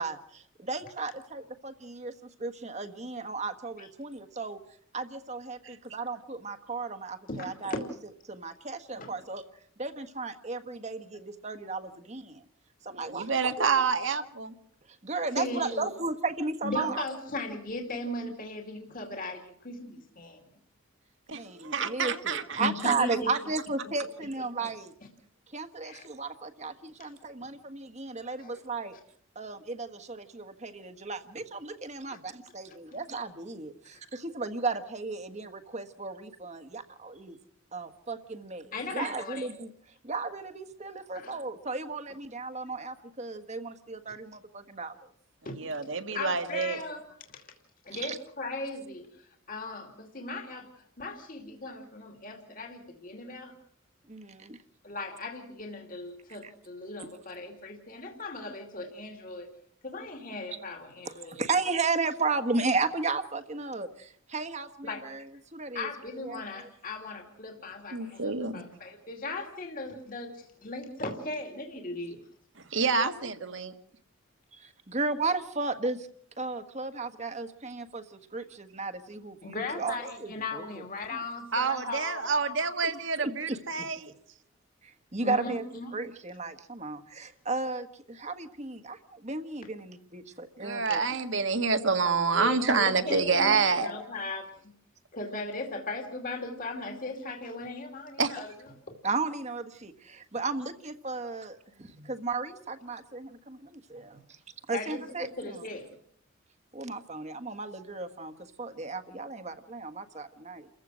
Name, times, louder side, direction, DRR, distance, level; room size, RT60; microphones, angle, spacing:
voice 1, 0.0-4.6 4.9-7.7 8.3-9.4 9.8-12.4 12.8-13.9 15.0-17.0 21.3-24.9 25.5-28.9 29.3-37.4 37.7-39.7 40.0-45.0 47.9-48.2 54.1-54.6 56.4-56.5 57.0-57.1 61.0-65.2 65.5-65.9 66.2-66.7 74.5-76.1 76.4-80.8 81.1-81.2 83.2-83.9 84.8-85.6 85.9-91.0 99.0-104.4 104.7-105.6 106.7-110.7, right 3 dB, 35° right, 7 dB, 1.5 m, -34 dB
voice 2, 7.3-7.8 8.9-9.1 15.4-15.9 16.6-20.4 22.6-22.7 23.0-23.3 24.6-24.7 25.8-26.0 27.0-27.1 28.4-28.5 38.7-39.5 41.1-41.3 45.4-45.6 46.1-47.5 47.8-49.1 49.5-53.5 54.8-59.5 59.8-61.4 64.8-65.0 65.7-72.2 79.4-82.8 85.2-85.9 90.9-91.0 92.3-94.5 95.1-98.5 104.7-105.9, left 2 dB, 40° left, 3 dB, 2.5 m, -38 dB
voice 3, 13.1-14.5 21.3-22.7 45.4-46.8 67.9-68.6 72.7-73.7 81.5-84.1 90.6-93.9 98.2-98.4 102.0-102.1, right 4 dB, 65° right, 8 dB, 1.8 m, -28 dB
29.5 x 15.0 x 6.3 m, 0.64 s
head